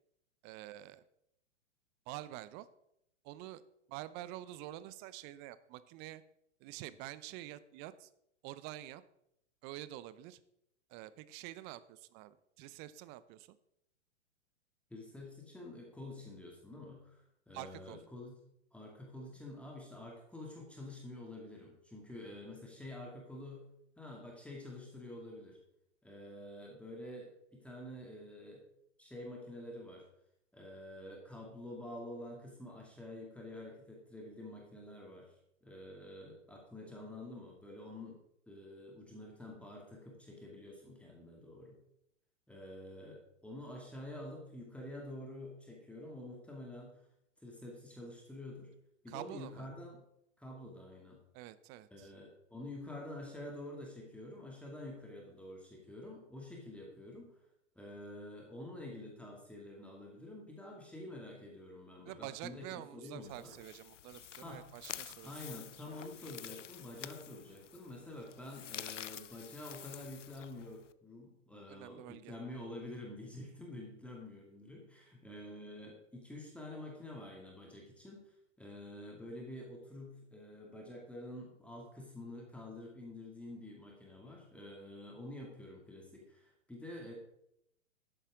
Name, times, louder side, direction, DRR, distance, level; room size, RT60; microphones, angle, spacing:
voice 1, 0.4-1.0 2.1-2.7 3.2-3.6 3.9-6.2 6.6-8.1 8.4-9.0 9.6-10.4 10.9-13.6 17.5-18.0 49.1-49.7 51.3-52.1 62.0-65.6 71.7-72.3, right 15 dB, 30° right, 16 dB, 0.6 m, -47 dB
voice 2, 14.9-18.4 18.7-23.7 24.0-25.6 26.0-28.6 29.0-30.0 30.5-35.3 35.6-38.2 38.5-41.8 42.5-47.0 47.4-48.7 49.0-50.0 50.4-51.2 51.9-57.4 57.8-63.5 64.4-64.7 65.1-87.1, left 1 dB, 5° left, -1 dB, 2.4 m, -48 dB
sound 1, 63.2-70.9, left 10 dB, 75° left, 0.6 m, -49 dB
11.5 x 9.9 x 3.7 m, 0.78 s
figure-of-eight pair, 110°, 36 cm